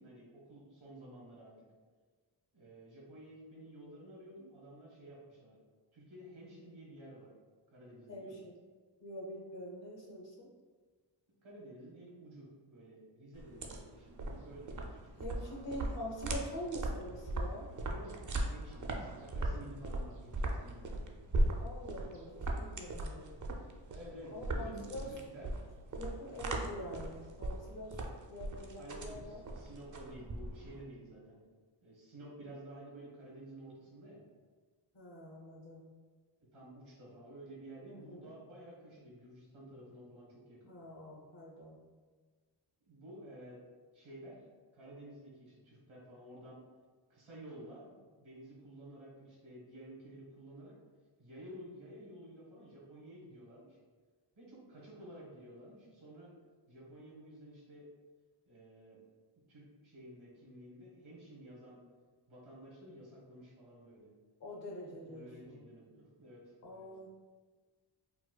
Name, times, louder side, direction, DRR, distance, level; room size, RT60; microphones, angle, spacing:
voice 1, 0.0-1.5 2.5-5.6 5.9-7.3 7.7-8.4 11.4-16.1 17.9-21.0 23.9-25.5 26.2-26.3 28.8-31.4 31.8-34.2 36.5-40.7 42.8-43.6 43.9-44.4 44.7-46.6 47.1-50.8 51.2-53.8 54.3-56.3 56.7-57.9 58.4-59.0 59.5-61.8 62.3-64.1 65.0-66.9, right 1 dB, 90° right, -5 dB, 1.3 m, -52 dB
voice 2, 8.1-8.6 9.0-10.5 15.2-17.7 21.6-23.5 24.3-25.1 25.9-28.0 28.3-29.4 34.9-35.9 37.9-38.3 40.7-41.8 64.4-65.7 66.6-67.1, equal, 65° left, -1 dB, 0.9 m, -45 dB
sound 1, 13.3-30.8, right 1 dB, 45° right, 0.4 m, -38 dB
4.3 x 2.2 x 2.3 m, 1.4 s
wide cardioid pair, 90°, 47 cm